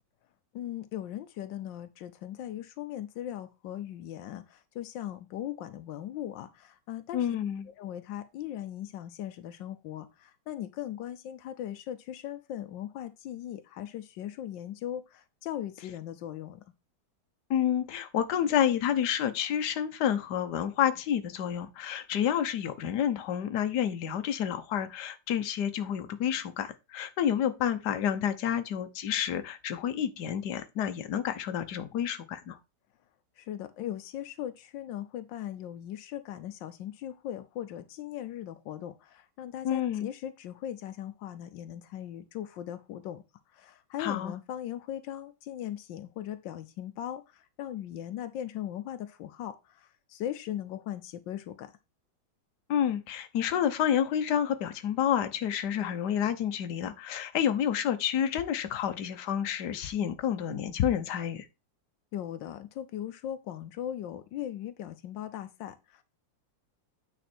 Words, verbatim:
嗯，有人觉得呢，只存在于书面资料和语言啊，就像博物馆的文物啊，呃，但是也有人嗯。认为它依然影响现实的生活。那你更关心它对社区身份、文化记忆，还是学术研究、教育资源的作用呢？嗯，我更在意它对社区身份和文化记忆的作用。只要是有人认同，那愿意聊这些老话儿，这些就会有着归属感。那有没有办法让大家就即使只会一点点，那也能感受到这种归属感呢？是的，有些社区呢会办有仪式感的小型聚会或者纪念日的活动，让大家即嗯，使只会家乡话呢，也能参与祝福的互动啊。还有呢，好。方言徽章、纪念品或者表情包，让语言呢变成文化的符号，随时能够唤起归属感。嗯，你说的方言徽章和表情包啊，确实是很容易拉近距离的。哎，有没有社区真的是靠这些方式吸引更多的年轻人参与？有的，就比如说广州有粤语表情包大赛，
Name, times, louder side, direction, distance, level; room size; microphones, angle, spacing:
voice 1, 0.5-7.3 7.7-16.6 33.4-43.2 43.5-51.7 62.1-66.0, left 11 dB, 85° left, 1.4 m, -39 dB
voice 2, 7.1-7.7 17.5-32.6 39.6-40.1 44.0-44.3 52.7-61.5, left 9 dB, 70° left, 1.4 m, -29 dB
9.1 x 4.4 x 4.3 m
omnidirectional pair, 1.9 m